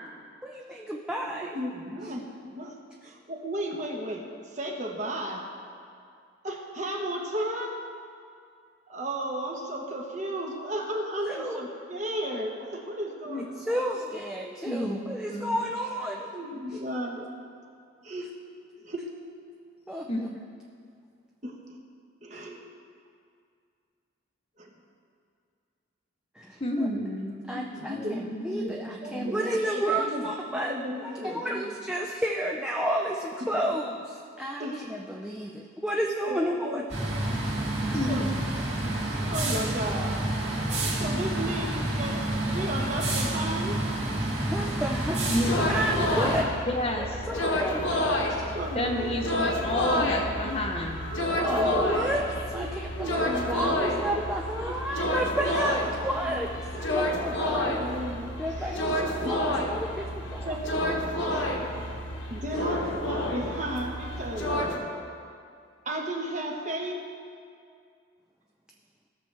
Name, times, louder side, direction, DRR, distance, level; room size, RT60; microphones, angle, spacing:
voice 1, 0.4-1.5 11.2-11.6 13.6-16.3 19.9-20.3 22.3-22.4 26.4-26.9 27.5-30.7 31.0-36.8 44.5-45.2 45.5-46.5 47.0-47.8 48.3-48.5 51.4-57.8 58.4-60.6, right 1 dB, 5° right, -1 dB, 0.4 m, -31 dB
voice 2, 1.5-2.2 2.5-2.8 3.0-5.4 6.4-7.7 8.9-13.6 14.4-14.8 16.3-17.3 18.0-18.3 18.8-19.1 21.4-21.6 22.2-22.6 27.5-28.3 28.6-28.7 29.0-29.5 30.0-30.2 30.5-31.7 33.5-33.8 34.6-34.8 36.3-36.8 37.4-38.2 39.0-40.1 40.9-43.7 48.5-49.2 51.4-51.9 52.5-52.7 53.0-53.9 54.5-54.7 55.0-55.6 55.8-56.5 56.9-57.2 57.5-58.7 59.2-59.3 60.4-61.5 62.3-64.5 65.8-67.0, right 1 dB, 35° right, 0 dB, 1.2 m, -34 dB
voice 3, 14.6-15.7 20.1-20.4 26.6-29.4 37.9-38.5 45.2-45.5 46.1-46.4 46.7-47.2 48.7-51.0, left 1 dB, 30° left, 2 dB, 0.9 m, -31 dB
sound 1, 36.9-46.4, right 1 dB, 55° right, 2.9 m, -29 dB
sound 2, 44.9-64.8, left 1 dB, 75° left, 1.4 m, -29 dB
17.5 x 6.7 x 3.4 m, 2.3 s
head